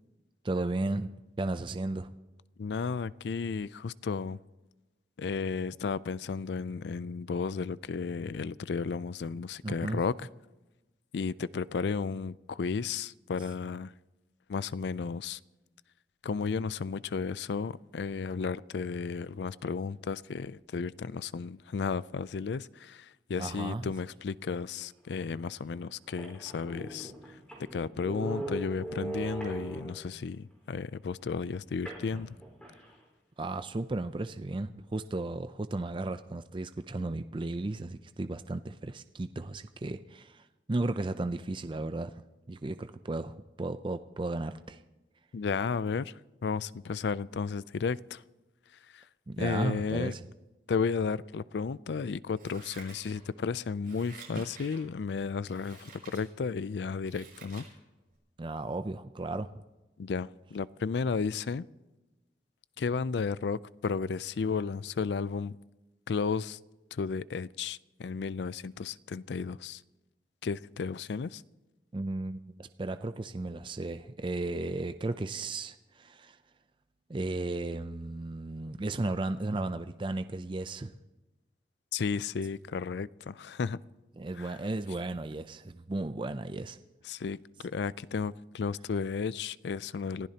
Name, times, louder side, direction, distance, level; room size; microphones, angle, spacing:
voice 1, 0.4-2.1 9.6-10.1 13.4-13.5 23.4-24.0 33.4-42.1 42.5-44.8 49.3-50.2 54.3-54.4 58.4-59.5 71.9-76.4 77.1-81.0 84.2-86.8 87.6-87.7, right 2 dB, 30° right, 0.5 m, -35 dB
voice 2, 2.6-4.4 5.2-10.3 11.1-13.9 14.5-15.4 16.2-27.1 27.7-32.3 45.3-46.1 46.4-48.2 48.9-49.0 49.4-50.1 50.7-57.7 60.0-61.7 62.8-65.6 66.1-66.6 66.9-69.8 70.4-71.4 81.9-83.8 84.4-84.5 87.1-90.3, left 5 dB, 80° left, 0.4 m, -33 dB
sound 1, 25.8-25.9 26.1-30.2 31.8-32.9, right 1 dB, 5° left, 4.6 m, -40 dB
Scissors, 52.3-53.4 53.8-54.8 55.4-56.2 56.7-57.7 58.1-58.2, right 5 dB, 55° right, 6.0 m, -51 dB
29.0 x 15.5 x 2.9 m
head